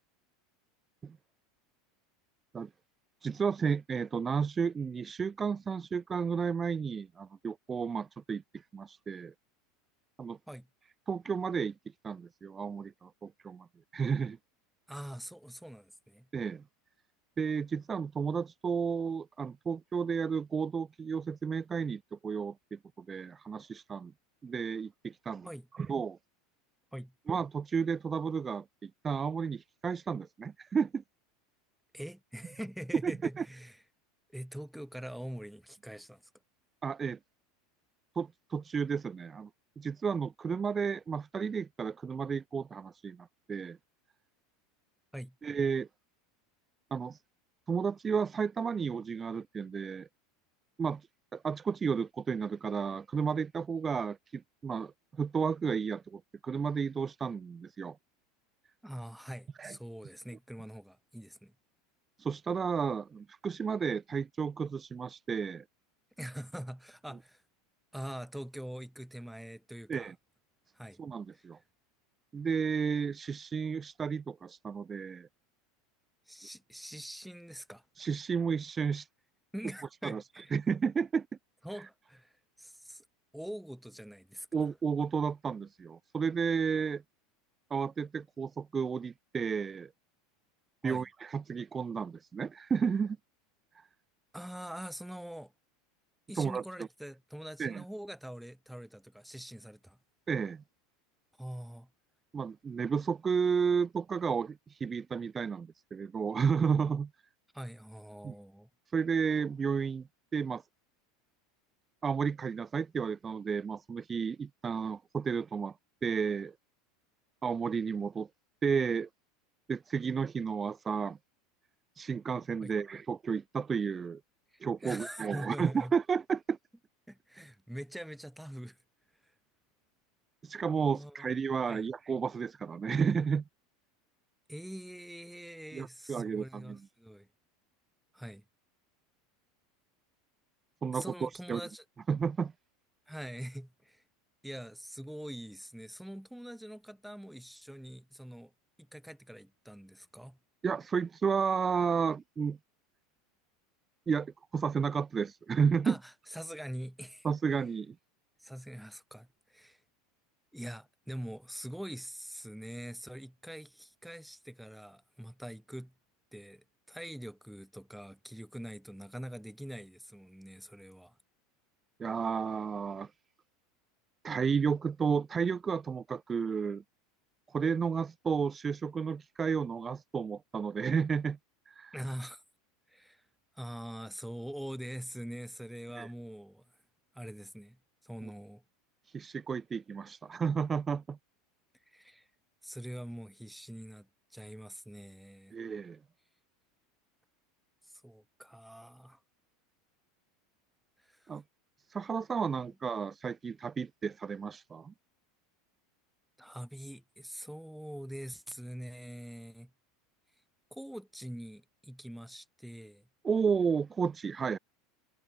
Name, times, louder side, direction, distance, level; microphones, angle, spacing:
voice 1, 3.2-9.3 10.2-10.4 11.1-11.7 12.0-13.7 13.9-14.4 16.3-16.6 17.4-24.1 24.4-25.5 25.8-26.2 27.3-31.0 33.0-33.4 36.8-37.2 38.2-39.5 39.8-43.8 45.4-45.9 46.9-47.2 47.7-50.1 50.8-51.1 51.3-58.0 59.6-59.7 62.2-65.6 69.9-70.1 71.0-71.6 72.3-75.3 78.0-79.1 80.0-81.3 84.5-87.0 87.7-89.9 90.8-93.2 93.7-93.8 96.4-96.6 97.6-97.8 100.3-100.6 102.3-107.1 108.2-108.3 108.9-110.1 110.3-110.6 112.0-115.7 116.0-116.5 117.4-118.3 118.6-119.1 119.7-121.2 122.0-124.2 124.6-126.6 130.4-133.4 135.7-136.8 140.8-141.6 142.1-142.5 150.6-152.6 154.1-156.0 157.2-157.9 172.0-173.1 174.2-176.8 177.5-181.4 181.7-181.9 186.0-186.1 189.1-191.2 195.5-196.0 201.3-201.4 201.9-204.9 213.2-214.6, right 6 dB, 25° right, 1.2 m, -32 dB
voice 2, 14.9-16.3 25.4-25.7 26.9-27.1 31.9-33.8 34.3-36.2 45.1-45.4 58.8-61.5 66.2-67.4 67.9-70.1 70.7-71.0 71.3-71.4 76.3-77.8 79.5-80.6 81.6-83.0 83.3-84.6 90.8-91.1 94.3-95.5 96.3-100.0 101.4-101.9 107.5-108.7 122.6-122.8 124.5-125.9 127.1-128.8 130.9-131.4 131.7-131.9 134.5-137.3 138.1-138.4 140.9-141.8 143.1-144.0 144.4-148.5 148.8-150.4 155.8-157.3 158.4-159.8 160.5-165.9 166.3-171.1 181.9-182.4 182.9-183.2 183.5-186.7 187.1-188.6 191.9-192.3 192.6-195.6 197.8-199.2 201.0-201.4 206.4-209.7 210.7-213.1, equal, ahead, 7.8 m, -44 dB
hypercardioid pair, 80°, 0 cm